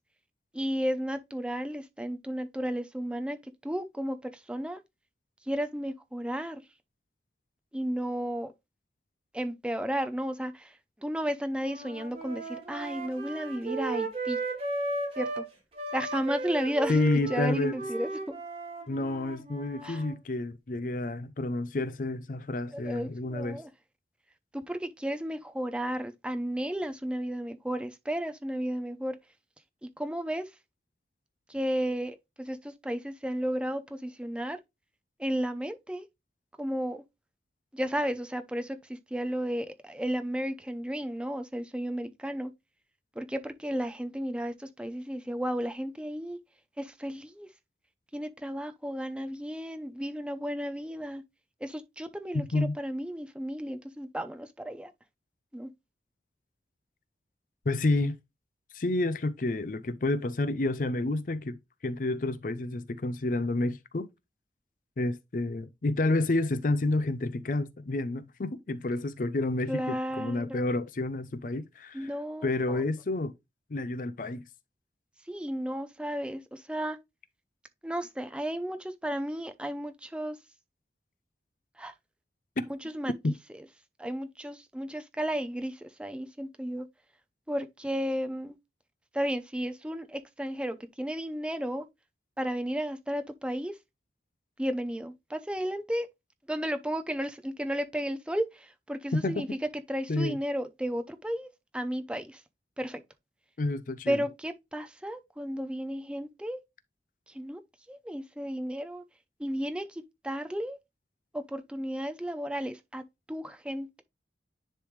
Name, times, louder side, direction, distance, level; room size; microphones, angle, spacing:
voice 1, 0.5-4.8 5.4-6.6 7.7-8.5 9.3-14.4 15.2-15.4 15.9-18.4 19.8-20.0 22.7-23.7 24.5-29.2 29.8-30.5 31.5-34.6 35.2-36.1 36.6-37.0 37.7-42.5 43.2-46.4 46.8-47.5 48.1-51.2 51.6-54.9 55.5-55.7 69.7-70.6 71.9-72.8 75.3-77.0 77.8-80.4 81.8-81.9 82.8-83.1 84.0-86.9 87.5-88.6 89.1-91.9 92.4-93.8 94.6-96.1 96.5-99.5 99.9-102.4 102.8-103.0 104.1-106.6 107.3-107.6 107.9-109.0 109.4-110.8 111.3-113.0 113.3-113.9, equal, 5° right, 0.5 m, -33 dB
sound 1, 11.6-15.5 15.7-20.1, right 2 dB, 35° right, 1.8 m, -35 dB
voice 2, 16.9-17.7 18.9-23.6 52.3-52.8 57.7-58.2 58.7-61.6 61.8-64.1 65.0-72.1 72.4-73.3 73.7-74.4 82.6-82.7 83.2-83.3 99.1-99.5 100.1-100.4 103.6-104.2, left 2 dB, 50° left, 0.5 m, -29 dB
10.0 x 3.4 x 3.2 m
head